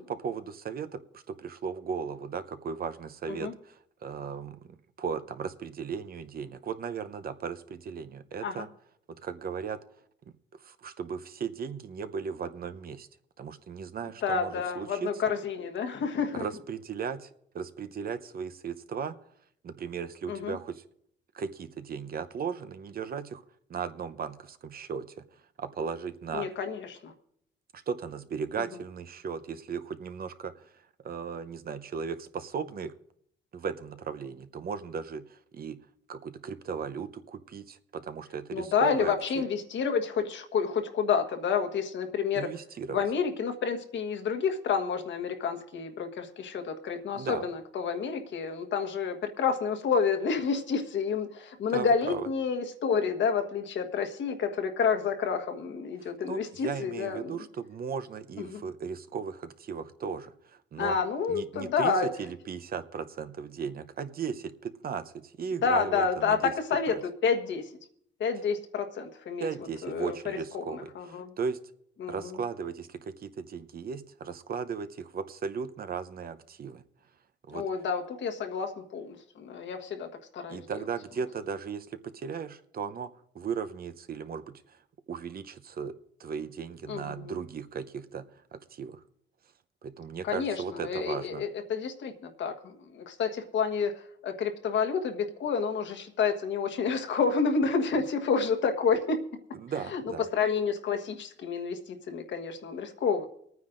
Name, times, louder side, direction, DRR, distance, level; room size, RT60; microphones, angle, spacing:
voice 1, 0.0-8.7 9.2-9.8 10.6-13.1 13.4-15.1 16.4-19.1 19.6-20.8 21.3-23.4 23.7-25.1 25.6-26.5 27.7-32.9 33.5-35.8 36.1-39.4 42.3-43.0 47.1-47.4 51.7-52.3 56.0-61.0 61.3-61.9 62.2-66.5 66.9-67.0 69.4-71.6 72.1-76.8 77.5-77.6 80.5-83.1 83.3-84.8 85.1-85.9 86.2-89.0 89.8-91.4 99.6-100.3, right 6 dB, 50° right, 11 dB, 0.7 m, -36 dB
voice 2, 14.2-16.5 20.3-20.6 26.3-27.1 28.6-28.7 38.5-42.5 42.9-57.4 58.4-58.6 60.8-62.1 65.6-67.0 67.2-67.7 68.2-69.5 69.8-71.3 72.0-72.4 77.5-80.7 86.9-87.4 90.2-99.2 99.9-103.3, left 5 dB, 70° left, 5 dB, 1.4 m, -29 dB
25.0 x 9.4 x 2.5 m, 0.70 s
cardioid pair, 90°, 20 cm